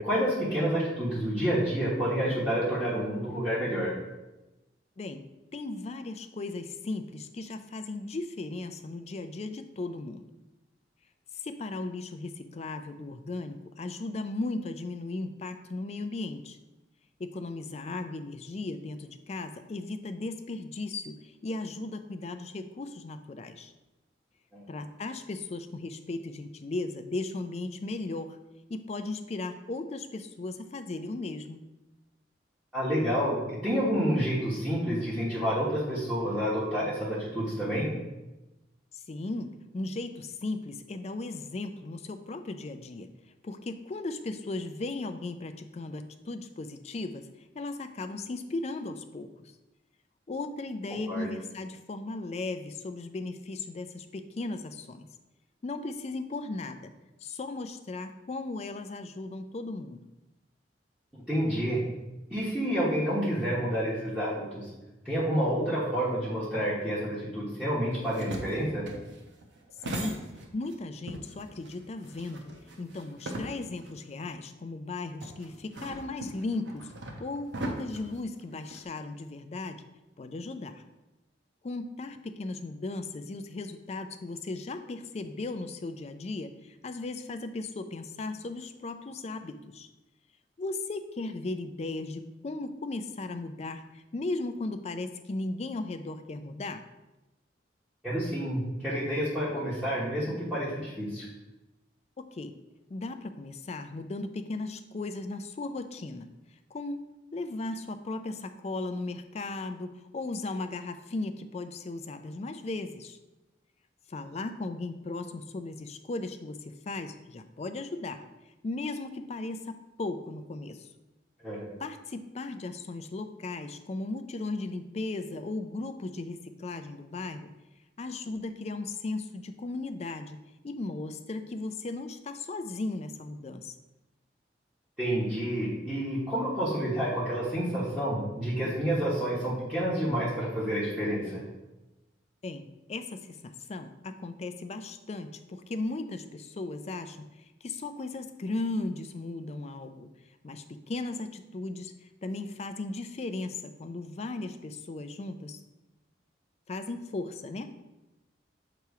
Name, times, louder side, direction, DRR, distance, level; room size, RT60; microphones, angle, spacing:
voice 1, 0.0-3.9 24.5-24.6 32.7-37.9 51.1-51.3 61.3-61.8 62.3-64.7 65.0-68.8 98.0-101.3 121.4-121.7 135.0-141.4, equal, 5° right, -10 dB, 1.1 m, -29 dB
voice 2, 5.5-10.3 11.4-16.6 17.2-23.7 24.7-28.4 28.7-31.6 39.1-43.1 43.4-47.3 47.5-49.3 50.3-55.1 55.6-56.9 57.2-60.0 69.8-70.2 70.5-72.5 72.8-76.9 77.2-79.8 80.2-80.8 81.6-89.9 90.6-96.8 102.2-102.5 102.9-106.3 106.7-107.0 107.3-113.2 114.1-118.2 118.6-120.9 121.8-127.5 128.0-130.4 130.6-133.7 142.4-150.1 150.4-151.9 152.2-155.6 156.7-157.7, left 2 dB, 35° left, 9 dB, 0.4 m, -36 dB
sound 1, 67.9-70.7 71.1-73.9 74.3-74.4 75.2-78.8, right 1 dB, 85° right, 0.9 m, -39 dB
6.8 x 3.0 x 4.7 m, 1.0 s
head